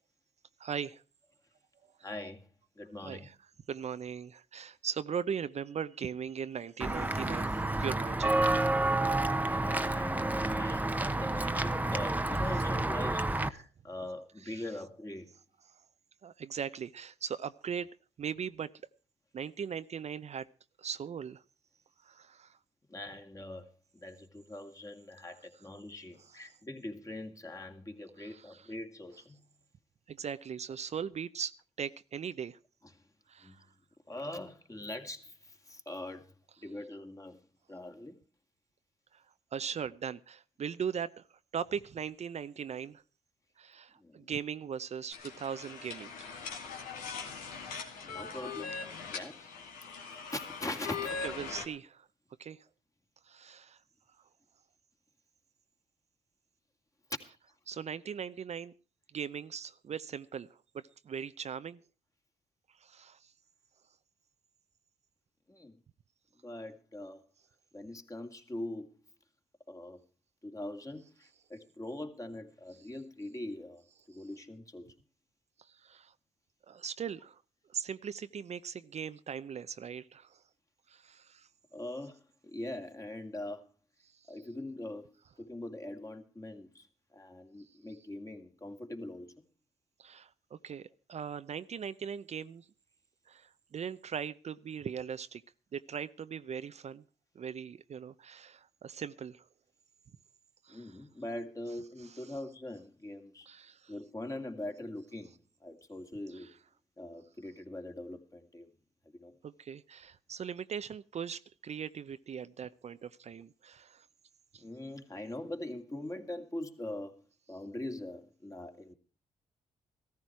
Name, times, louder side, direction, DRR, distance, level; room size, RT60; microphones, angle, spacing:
voice 1, 0.6-1.0 3.0-3.3 3.7-7.5 7.8-8.7 14.4-14.7 16.2-17.9 18.2-18.7 19.3-20.5 20.8-21.4 22.0-22.6 26.4-26.5 28.2-28.7 30.1-32.6 33.3-33.7 39.1-39.2 39.5-41.2 41.5-43.0 43.6-46.6 47.0-47.5 51.2-52.1 52.4-52.7 53.2-53.8 57.7-58.7 59.1-61.8 62.8-63.3 74.2-74.3 75.6-76.1 76.7-77.4 77.7-80.4 80.9-81.5 84.0-84.3 90.0-92.7 93.3-95.4 95.7-97.0 97.4-99.4 100.6-101.0 102.0-102.3 103.5-103.9 106.3-106.5 109.4-114.1 114.5-114.6, right 7 dB, 50° right, 13 dB, 0.6 m, -40 dB
voice 2, 2.0-2.4 2.8-3.3 9.4-15.3 22.9-29.4 33.0-33.1 33.4-33.6 34.1-36.3 36.6-37.4 37.7-38.2 44.0-44.3 48.0-48.7 49.1-49.5 50.3-51.1 65.5-65.8 66.4-67.2 67.7-68.9 69.7-70.0 70.4-74.9 81.7-83.6 84.3-85.1 85.4-86.9 87.1-89.3 100.7-103.5 103.9-106.5 107.0-108.7 109.1-109.3 114.6-117.1 117.5-118.9, left 1 dB, 25° left, 5 dB, 2.5 m, -42 dB
Walk footsteps / Bell, 6.8-13.5, right 2 dB, 10° right, 1.0 m, -30 dB
sound 1, 45.1-51.7, left 5 dB, 90° left, 2.5 m, -41 dB
15.0 x 14.0 x 4.6 m, 0.36 s
supercardioid pair, 60°, 14 cm